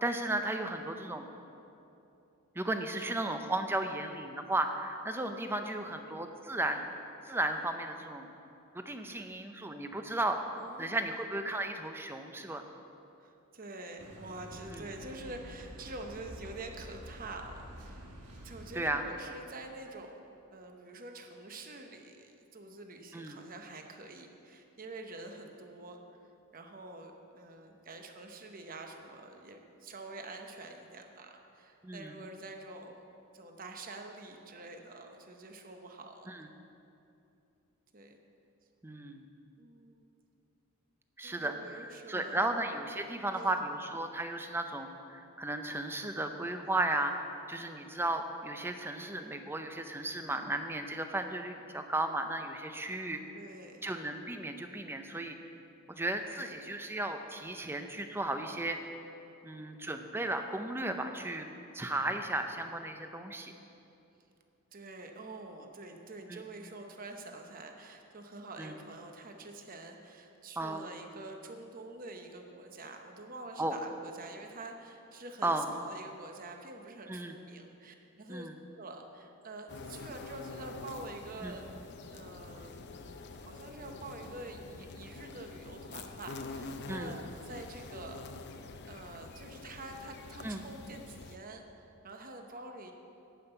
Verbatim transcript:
但是呢，它有很多这种，如果你是去那种荒郊野岭的话，那这种地方就有很多自然自然方面的这种不定性因素，你不知道等下你会不会看到一头熊，是吧？对，哇，这对，嗯，就是这种就有点可怕。就我觉得对呀，如果是在那种，呃，比如说城市里独自旅行好像嗯，还可以，因为人很多，然后，嗯，感觉城市里呀什么也稍微安全一点吧。但如果是在嗯，这种这种大山里之类的，我觉得就说不好了。嗯，对，嗯。嗯，是的，那有没有什所以然后呢，么有些地方的话，比如对，说它又是那种可能城市的规划呀，就是你知道有些城市，美国有些城市嘛，难免这个犯罪率比较高嘛，那有些区域就对，能避免就避免，所以我觉得自己就是要提前去做好一些嗯准备吧、攻略吧，去查一下相关的一些东西。对，哦，对对，你这么一说，我突然想起来，就很好的一个朋嗯友，他之前去了一个中东的一个国家，我都忘了是哪个国哦家，因为它是很小的一个哦国家，并不是很出名。嗯然后他就去嗯了，呃，他去了之后就在报了一个，嗯呃，好像是要报一个一一日的旅游团吧。那嗯在这个，呃，就是他他他抽嗯。电子烟，然后他的包里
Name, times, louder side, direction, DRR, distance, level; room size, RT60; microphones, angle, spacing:
voice 1, 0.0-1.3 2.6-6.9 7.3-8.3 8.7-12.6 14.7-14.9 18.7-19.0 23.1-23.4 31.8-32.1 36.3-36.5 38.8-39.3 41.2-53.2 53.8-55.3 55.9-58.8 59.4-61.5 61.7-63.5 66.3-66.4 68.6-68.7 70.6-70.8 73.6-73.8 75.4-75.6 77.1-77.4 78.3-78.5 81.4-81.5 86.9-87.2 90.4-90.6, right 2 dB, 10° right, 6 dB, 0.5 m, -35 dB
voice 2, 3.0-3.3 10.5-11.1 13.2-18.1 18.4-26.0 26.5-33.0 33.3-36.3 37.9-38.2 39.6-40.0 41.2-42.4 43.3-43.6 53.3-53.8 64.7-78.5 78.8-81.7 82.1-82.8 83.3-91.6 92.0-92.9, right 2 dB, 40° right, 4 dB, 0.9 m, -47 dB
sound 1, 14.0-19.0, equal, 90° right, 1.4 m, -48 dB
sound 2, 79.7-91.4, left 3 dB, 50° left, 0.5 m, -46 dB
11.0 x 5.6 x 8.0 m, 2.8 s
head